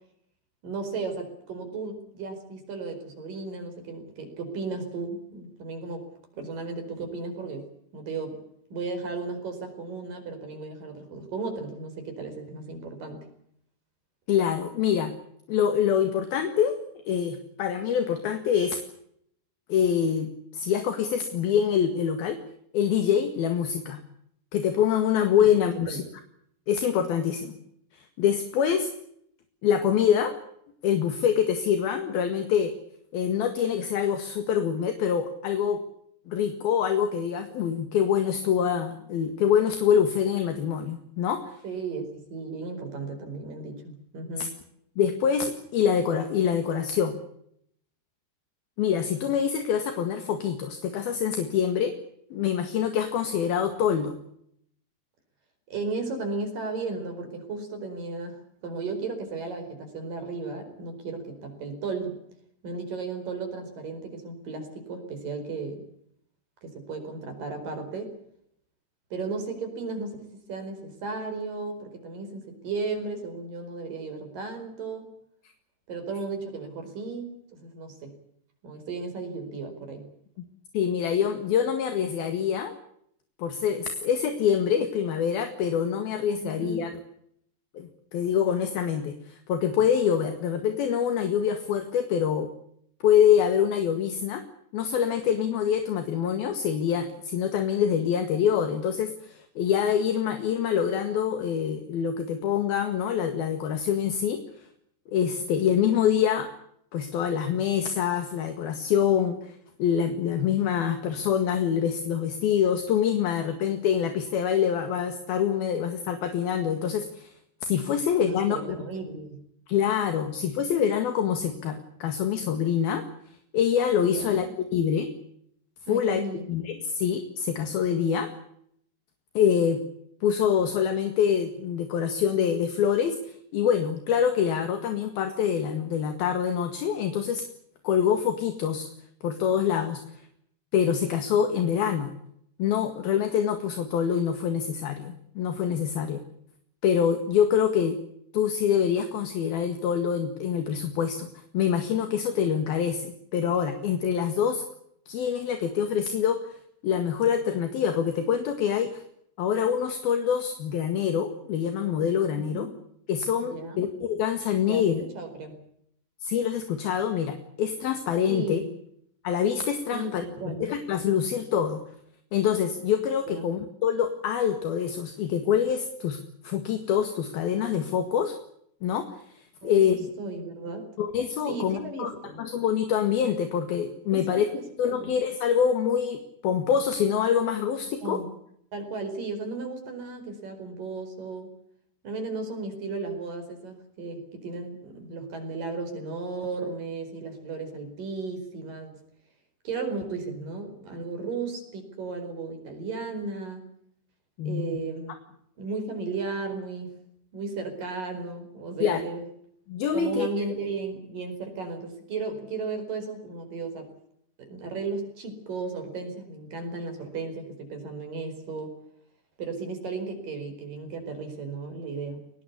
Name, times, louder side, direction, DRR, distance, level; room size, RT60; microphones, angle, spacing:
voice 1, 0.6-6.1 6.3-7.6 7.9-8.4 8.7-13.3 25.4-25.5 25.9-26.0 41.6-44.5 55.7-62.2 62.6-65.8 66.6-68.2 69.1-75.1 75.9-78.1 78.6-80.1 86.4-86.9 117.9-119.4 124.1-124.5 125.9-126.7 162.4-162.7 163.5-163.9 164.7-165.6 168.3-168.7 169.9-170.6 173.3-173.4 179.6-180.9 181.5-182.4 184.1-185.1 188.0-188.3 188.7-191.5 192.0-198.9 199.6-203.6 204.4-205.1 205.6-206.9 207.3-209.3 209.9-213.9 214.4-218.8 219.4-222.2, right 3 dB, 55° right, 7 dB, 6.3 m, -35 dB
voice 2, 14.3-15.1 15.5-16.8 17.1-18.8 19.7-22.4 22.7-24.0 24.5-26.0 26.7-27.6 28.2-28.9 29.6-30.4 30.8-32.7 33.1-35.8 36.3-41.5 44.4-44.5 45.0-47.2 48.8-51.9 52.3-54.1 80.7-82.7 83.4-86.9 87.7-92.5 93.0-94.4 94.7-104.4 105.1-106.5 106.9-117.3 117.6-118.6 119.7-123.0 123.5-124.5 124.7-125.1 125.9-126.2 126.5-128.3 129.4-129.8 130.2-137.5 137.8-138.9 139.2-140.0 140.7-142.1 142.6-146.2 146.8-148.0 148.3-151.3 151.5-154.6 155.1-156.4 156.8-159.0 159.4-162.7 163.1-165.0 166.2-168.6 169.2-171.8 172.3-176.2 176.4-178.4 178.8-179.1 179.6-180.0 181.0-182.1 182.4-184.5 184.8-188.2 204.4-204.8 208.8-209.0 209.7-210.3, left 8 dB, 70° left, 7 dB, 3.7 m, -25 dB
24.0 x 20.5 x 8.3 m, 0.71 s
omnidirectional pair, 4.7 m